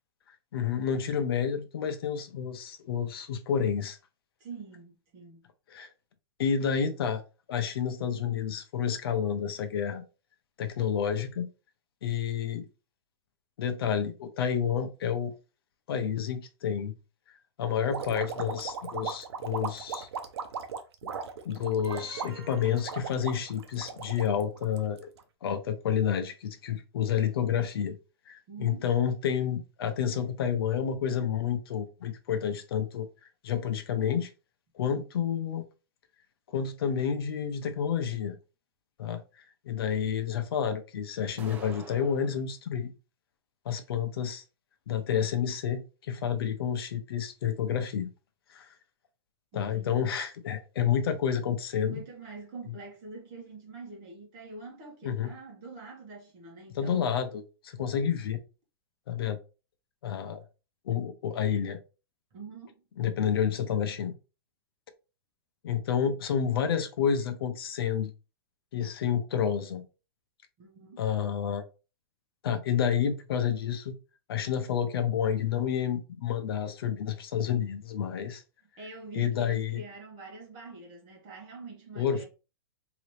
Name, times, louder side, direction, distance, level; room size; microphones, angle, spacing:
voice 1, 0.5-4.0 5.7-5.9 6.4-7.2 7.5-10.0 10.6-11.5 12.0-12.7 13.6-15.3 15.9-16.9 17.6-20.1 21.4-25.1 25.4-27.9 28.3-33.1 33.4-34.3 34.7-35.6 36.5-38.4 39.0-39.2 39.6-42.9 43.6-44.4 44.9-48.1 48.5-48.7 49.5-52.0 55.0-55.3 56.7-58.4 59.1-59.4 60.0-60.4 60.9-61.8 63.0-64.2 65.6-68.1 68.7-69.8 71.0-71.6 72.4-73.9 74.3-78.4 79.1-79.8 82.0-82.2, left 8 dB, 65° left, 0.8 m, -29 dB
voice 2, 4.4-5.4 28.5-28.9 34.8-35.0 49.5-50.1 51.8-57.2 62.3-62.8 70.6-71.1 78.8-82.3, right 3 dB, 30° right, 1.4 m, -45 dB
sound 1, 17.9-25.2, right 6 dB, 85° right, 0.8 m, -37 dB
sound 2, 21.8-23.9, right 5 dB, 65° right, 1.3 m, -50 dB
sound 3, 41.4-42.4, right 4 dB, 10° right, 0.3 m, -46 dB
3.9 x 3.0 x 3.2 m
supercardioid pair, 170°, 13 cm